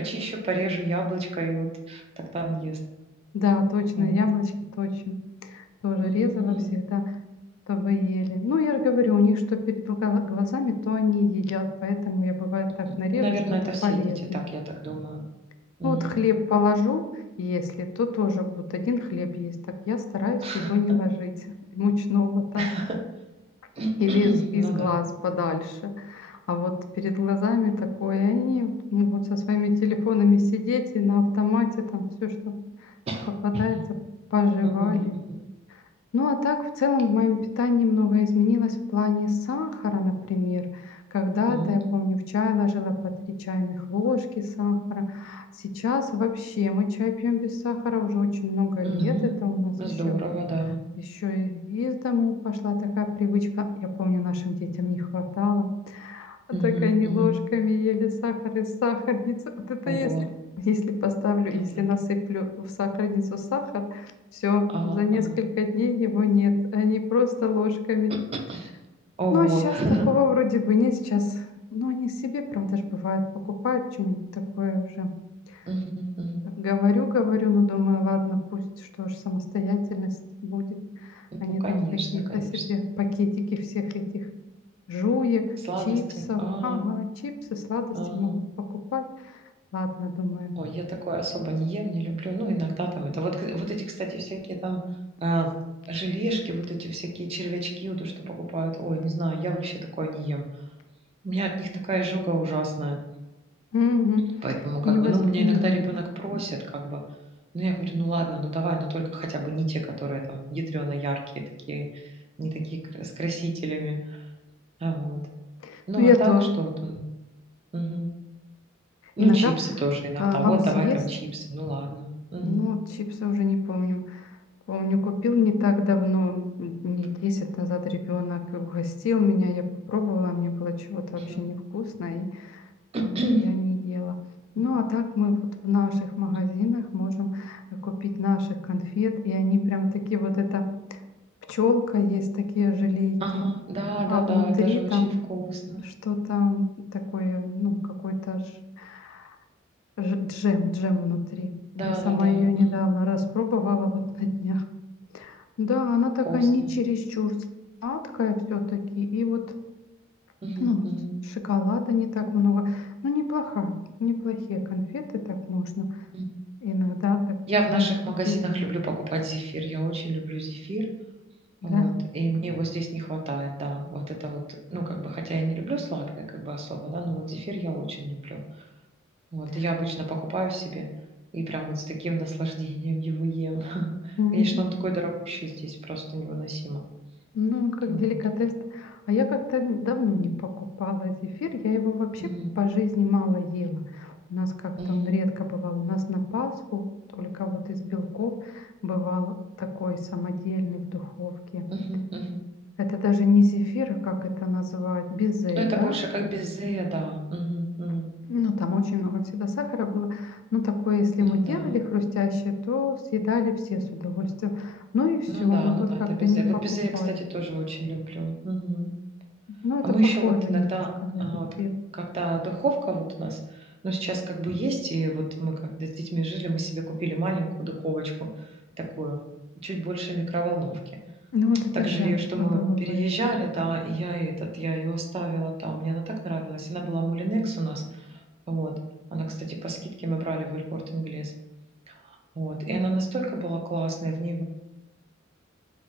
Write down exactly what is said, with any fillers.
Почищу, порежу яблочко, и вот тогда он ест. Да, точно, Мгм. яблочки точно. Тоже резала Мгм. всегда, чтобы ели. Ну, я же говорю, у них что перед гла- глазами, то они едят, поэтому я бывает так нарежу Наверное, это что-то все дети полезное. так, я так думаю. Ну, вот Мгм. хлеб положу, если, то тоже будут один хлеб есть. Так я стараюсь его не ложить, мучного так, или из, из Ну да. глаз подальше. А вот перед глазами такое, они вот могут со своими телефонами сидеть и на автомате там все, что попадается, Мгм, пожевали. мгм. Ну, а так в целом в моем питании много изменилось в плане сахара, например. Когда-то, я Мгм. помню, в чай ложила по три чайных ложки сахара. Сейчас вообще мы чай пьем без сахара уже очень много лет. Мгм. Это у нас еще, Здорово, да. еще и из дому пошла такая привычка. Я помню, нашим детям не хватало. А так Мгм, они мгм. ложками ели сахар из сахарницы. Вот это Ого. если, если поставлю, если Так-так. насыплю в сахарницу сахар, все, Ага, за ага. несколько дней его нет. Они просто ложками. Ну, а Ого. сейчас такого вроде бы нет. Сейчас, ну, они себе, правда ж, бывает, покупают что-нибудь такое уже. Мгм, мгм. Говорю, говорю, но думаю, ладно, пусть, что ж, самостоятельность будет. Ну, Они там конечно, какие-то конечно. себе пакетики всех этих жуек, Сладости. чипсов. А, Ага, чипсы, сладости ага. могут покупать. Ладно, думаю. Ой, я такое особо не ем, не люблю. Ну, иногда там это вот, к- вот эти, кстати, всякие там а, желешки, вот эти всякие червячки, вот то, что покупают. Ой, не знаю, я вообще такое не ем. У меня от них такая изжога ужасная. Мгм. Поэтому, как Не бы, ну, у меня иногда воспринимаю. ребенок просит, как бы, ну, я говорю, ну, ладно, ну, давай, ну, только хотя бы не те, которые там ядрено яркие такие, не такие кра- с красителями. А вот. Ну, Ну, а я так, тоже. что вот он... Мгм. Ну, Иногда чипсы тоже а, иногда. Вот, давай там съест. чипсы. Ну, ладно. Мгм. Ну, вот чипсы уже не помню. Помню, купил не так давно, м, дней десять назад ребенок угостил меня, я попробовала, мне было чего-то вообще невкусно, и м, я не ела. Ну, а так мы вот в наших магазинах можем э, купить наших конфет, и они прям такие, вот это пчелка есть, такие желейки, Ага, да, а да, да, это же внутри очень там вкусно. что-то такое, ну, какой-то ж- ж- джем, джем внутри. Я Да, да, сама да. ее Мгм. недавно распробовала, вот на днях. Да, она такая не Вкусно. чересчур сладкая все-таки, и вот, Мгм, ну, мгм, шоколада не так много. Ну, неплохая, неплохие конфеты, так можно мгм. иногда так Я в что-нибудь наших купить. магазинах люблю покупать зефир. Я очень люблю зефир. Да, Вот. И мне его здесь не хватает, да. Вот это вот, ну, как бы, хотя я не люблю сладкое, как бы особо, да, но вот зефир я очень люблю. Вот. И я обычно покупаю себе и прям вот с таким наслаждением его ем. Конечно, мгм. он такой дорогущий здесь, просто невыносимо. Ну, он как Вот. деликатес. А я как-то н- давно не покупала зефир, я его вообще Мгм. по жизни мало ела. У нас как-то он Мгм. редко бывал. У нас на Пасху только вот из белков бывал такой самодельный в духовке. Мгм. Мгм. Это даже не зефир, а как это называют, Ну, безе, это да? больше как безе, да. Мгм. Мгм. Ну, там очень много всегда сахара было. Ну, такое, если мы Ну да. делали хрустящее, то съедали все с удовольствием. Ну и Ну все, да, мы ну тут да, это как-то не безе. Вот безе я, покупали. кстати, тоже очень люблю. Мгм. Ну, А это мы еще вот похоже иногда, немножко на а, вот зефир. когда духовка вот у нас, ну сейчас как бы есть, и вот мы когда с детьми жили, мы себе купили маленькую духовочку такую, чуть больше микроволновки. Ну, вот это Так жалею, что часто мы вот бывает. переезжали, да, и я этот, я ее оставила там, мне она так нравилась. Она была Мулинекс у нас, вот. Она, кстати, по скидке мы брали в Эльпорт Инглес. Вот. И она настолько была классная, в ней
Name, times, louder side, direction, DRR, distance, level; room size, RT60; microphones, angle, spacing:
voice 1, 0.0-2.8 4.0-4.2 6.0-6.7 12.9-14.0 14.3-15.2 15.8-16.2 20.4-20.7 22.6-23.0 23.8-25.0 33.1-33.3 33.5-33.8 34.8-35.4 41.5-41.7 48.8-49.3 49.8-50.8 56.5-57.3 59.9-60.3 61.5-61.9 64.7-65.4 68.1-68.7 69.2-70.1 75.7-76.5 81.6-82.6 85.7-86.8 87.9-88.4 90.6-94.8 95.2-95.5 95.9-100.5 101.2-103.0 104.4-107.0 107.5-111.2 111.7-112.1 112.4-114.2 114.8-115.2 115.9-117.0 117.7-118.1 119.2-122.7 131.2-131.4 132.9-133.5 143.2-145.8 151.8-152.8 156.2-156.8 160.4-161.1 166.1-166.2 167.5-170.9 171.6-176.0 176.3-178.4 179.3-180.9 181.3-186.8 187.9-188.2 192.2-192.5 194.8-195.2 201.7-202.4 205.6-208.1 211.2-211.8 215.3-218.9 219.8-220.9 221.2-221.5 221.9-228.3 228.8-229.2 229.6-230.8 231.7-237.8 238.5-238.7 239.1-241.3 241.9-242.0 242.4-244.4, right 2 dB, 30° right, 3 dB, 0.3 m, -29 dB
voice 2, 3.3-4.4 4.8-5.2 5.4-7.0 7.7-13.4 13.8-14.5 15.8-17.0 17.4-21.3 21.7-22.7 24.0-32.5 33.4-33.8 34.3-35.1 36.1-45.4 45.8-49.7 50.1-50.2 51.0-59.4 59.7-60.1 60.6-68.1 69.3-69.8 70.1-75.2 76.6-80.1 80.4-80.8 81.1-81.8 82.1-84.3 84.9-85.5 85.9-86.0 86.3-88.4 88.7-89.0 89.7-90.6 103.7-104.3 104.8-105.8 115.6-116.5 119.2-119.5 120.2-121.0 122.4-124.3 124.7-132.6 133.0-134.2 134.6-140.7 141.5-143.4 144.1-145.1 146.0-146.7 146.9-148.4 148.8-149.3 150.0-154.6 155.1-157.3 157.8-159.4 160.6-160.8 161.4-165.9 166.6-167.4 167.7-168.0 168.2-168.4 171.6-171.9 184.2-184.7 187.3-192.2 192.6-196.9 197.1-201.7 202.8-206.0 208.3-216.6 216.9-217.2 219.6-219.9 220.2-221.7 231.3-233.1, left 4 dB, 80° left, 8 dB, 0.3 m, -25 dB
2.5 x 2.1 x 3.9 m, 1.0 s
head